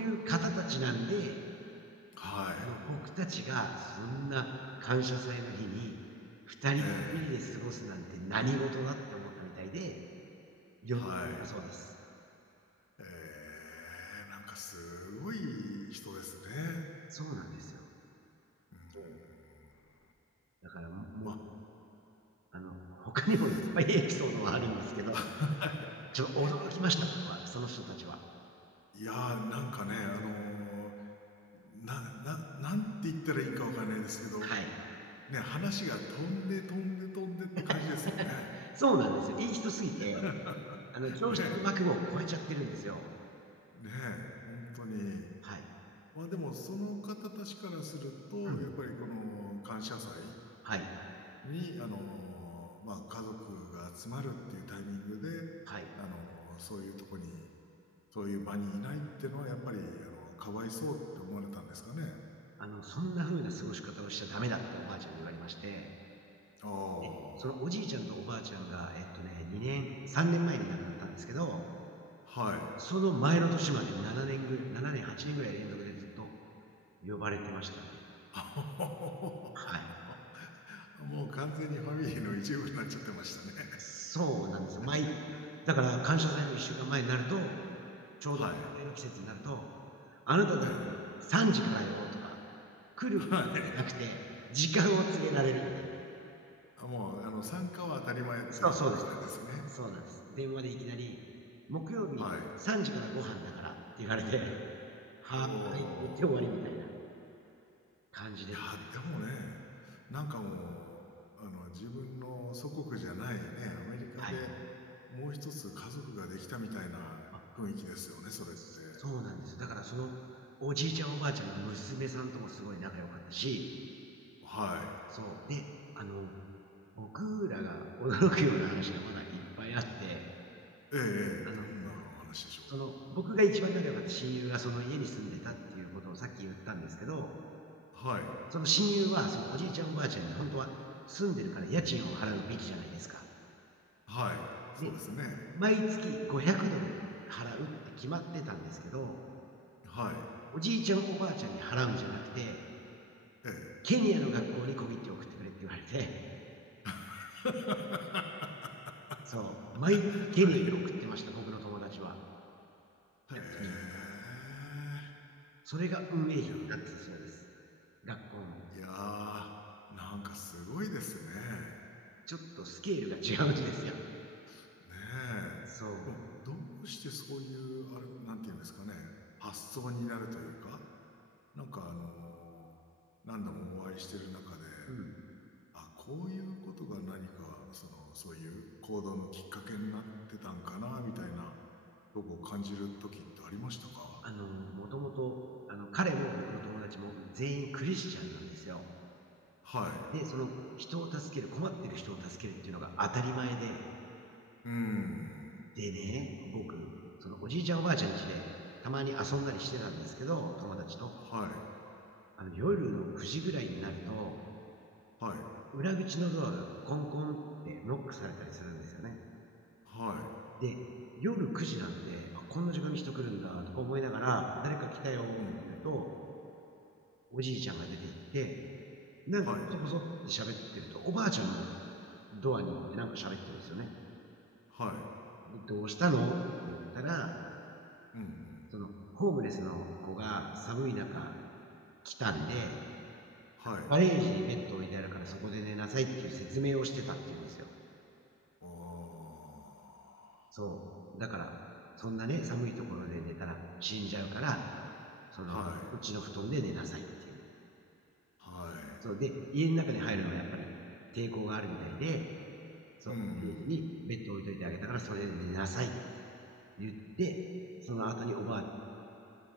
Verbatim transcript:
いう方たちなんで、はい。あの、僕たちがそんな感謝祭の日に二人っきりで過ごすなんて何事だって思ったみたいで、喜んではい。るそうです。えー、なんかすごい人ですね。そうなんですよ。うだからもん。ま、う、あの、他にもいっぱいエピソードはあるんですけど、ちょっと驚きました、僕は、その人たちは。いやー、なんかね、あのーな、な、なんて言ったらいいかわかんないですけど、はい。ね、話が飛んで飛んで飛んでって感じですよね。そうなんですよ。いい人すぎて、あの、常識ね、幕を超えちゃってるんですよ。ねえ、本当に。はい。まあでも、その方たちからすると、やっうん。ぱりこの感謝祭はい。に、あのーまあ、家族が集まるっていうタイミングで、はい。あのーそういうとこに、そういう場にいないっていうのは、やっぱり、あの、かわいそうって思われたんですかね。あの、そんな風な過ごし方をしちゃダメだっておばあちゃんに言われまして、あで、そのおじいちゃんとおばあちゃんが、えっとね、にねん、さんねんまえに亡くなったんですけど、あ、はい。その前の年までななねんぐ、ななねん、はちねんぐらい連続でずっと呼ばれてましたね。はい。もう完全にファミリーの一部になっちゃってましたね。そうなんですよ。毎、だから感謝祭のいっしゅうかんまえになると、ちょうどはい。礼の季節になると、あなたたちさんじからよとか、来る来はないじゃなくて、時間を告げられるみたいな。あもう、あの、参加は当たり前ってそいううそうです。感じですね。そうなんです。電話でいきなり、木曜日はい。さんじからご飯だからって言われて、はーいって言って終わりみたいな感じいやですね。でもね、なんかもう、あの、自分の祖国じゃないね、アメリカはい。でもう一つ家族ができたみたいなあ、雰囲気ですよね、それって。そうなんですよ。だからその、おじいちゃんおばあちゃんの娘さんともすごい仲良かったし、はそう。で、あの、僕らが驚くような話がまだいっぱいあって、い。ええ、えあえ、どの、んな話でしょその、僕が一番仲良かった親友がその家に住んでたっていうことをさっき言ったんですけど、う。はい。その親友はそのおじいちゃんおばあちゃんに本当は住んでるから家賃を払うべきじゃないですか。はい。そうで、ですね。毎月ごひゃくドル払うって決まってたんですけど、はい。おじいちゃんおばあちゃんに払うんじゃなくて、えケニアの学校に小切手を送ってくれって言われて、そう、毎月ケニアに送ってました、僕の友達は。え。へ家賃。それが運営費になってたそうです。学校の。え。いやー、なんかすごいですね。ちょっとスケールが違うんですよ。ねえ。そう。どどうしてそういう、あれ、なんていうんですかね、発想になるというか、なんかあの、何度もお会いしてる中で、うん。あ、こういうことが何か、その、そういう行動のきっかけになってたんかな、みたいなとこを感じる時ってありましたか？あの、もともと、あの、彼も僕の友達も全員クリスチャンなんですよ。はで、その人を助ける、困ってる人を助けるっていうのが当たり前で、い。うーん。でね、僕、そのおじいちゃんおばあちゃん家でたまに遊んだりしてたんですけど、友達と。はあの、夜のくじぐらいになると、い。はい。裏口のドアがコンコンってノックされたりするんですよね。はで、夜くじなんで、あ、こんな時間に人来るんだとか思いながら、誰か来たよっい。うて言うと、おじいちゃんが出て行って、なんかはボソボソって喋ってると、おばあちゃんのドアに行ってなんか喋ってるんですよね。はでどうしたのって言ったら、い。うん。その、ホームレスの子が寒い中来たんで、はガレージにベッド置いてあるからそこで寝なさいっていう説明をしてたって言うんですよ。あそう。だから、そんなね、寒いところで寝たら死んじゃうから、その、はうちの布団で寝なさいっていう。はい。そう。で、家の中に入るのはやっぱり抵抗があるみたいで、そうう、ガレージん。にベッド置いといてあげたからそれで寝なさいって言って、その後におばあ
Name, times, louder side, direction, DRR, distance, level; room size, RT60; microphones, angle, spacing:
voice 1, 0.0-1.4 2.6-4.5 4.8-5.9 6.5-6.8 7.1-10.0 10.8-11.0 11.4-11.9 17.1-17.8 18.9-19.2 20.6-21.3 22.5-25.1 26.1-28.2 34.4-34.7 38.8-40.2 40.9-43.1 45.4-45.6 48.5-48.6 50.6-50.8 55.7-55.9 62.6-65.9 67.4-71.6 72.8-76.3 77.0-78.0 79.6-79.8 83.8-85.1 85.6-87.6 88.2-88.4 88.7-89.6 90.3-91.0 91.3-92.4 93.0-93.2 93.7-94.2 94.5-96.0 98.6-99.0 99.8-101.2 101.7-102.2 102.6-104.6 105.2-106.9 108.1-108.9 114.2-114.4 119.0-120.1 120.6-123.6 125.2-125.6 126.0-126.3 126.9-130.3 131.5-131.6 132.7-137.3 138.5-140.7 141.1-143.2 144.8-144.9 145.5-146.9 147.3-147.7 148.0-149.2 150.5-152.6 153.8-156.1 159.3-160.0 160.3-160.7 161.0-162.2 163.6-163.7 165.7-167.3 168.0-168.6 172.3-174.0 175.8-176.1 184.9-185.1 194.2-195.4 195.7-198.8 200.1-200.5 200.9-203.8 205.7-206.9 207.2-208.4 208.8-211.1 212.4-214.4 215.7-217.4 217.6-219.2 220.6-220.8 221.1-226.1 227.3-228.5 229.3-231.7 232.3-233.9 235.5-236.4 236.6-237.4 238.7-241.4 242.0-242.8 243.9-247.7 250.5-250.8 251.1-251.5 252.0-254.6 255.3-255.6 256.0-257.4 259.0-260.7 261.1-262.2 263.0-263.1 263.4-265.9 266.8-267.4 267.8-268.6, right 2 dB, 70° right, 5 dB, 1.0 m, -34 dB
voice 2, 2.1-2.8 6.8-7.3 10.9-11.5 13.0-16.9 18.7-19.9 21.2-21.4 25.1-25.8 26.4-26.5 27.0-27.1 28.9-31.1 31.5-34.5 35.3-38.5 40.0-40.8 41.0-41.6 43.7-45.3 46.1-50.3 51.4-55.4 56.0-57.5 58.1-62.2 66.6-67.6 72.3-72.7 78.3-79.7 80.0-83.8 85.0-85.1 88.3-88.7 90.6-90.8 93.2-93.8 96.8-98.8 99.0-99.6 102.2-102.5 105.3-106.3 108.5-109.6 109.8-111.0 111.4-114.5 115.1-117.3 117.5-119.0 124.4-125.0 130.9-132.7 137.9-138.3 143.4-143.5 144.1-144.5 144.8-145.4 149.8-150.3 153.4-153.8 156.8-159.2 160.1-160.6 163.3-165.1 166.5-166.6 168.7-169.5 169.9-171.8 174.5-175.6 176.1-176.2 176.4-179.1 179.4-180.8 181.5-182.7 183.2-184.9 185.7-191.5 192.1-194.2 199.6-200.1 204.6-205.6 211.1-211.7 215.2-215.5 219.9-220.3 225.4-225.9 229.4-229.7 234.7-235.1 238.1-238.7 243.6-243.9 248.6-250.5 255.5-255.9 258.4-259.1 263.1-263.7, left 2 dB, 85° left, 4 dB, 1.1 m, -40 dB
13.5 x 10.0 x 7.2 m, 2.9 s
head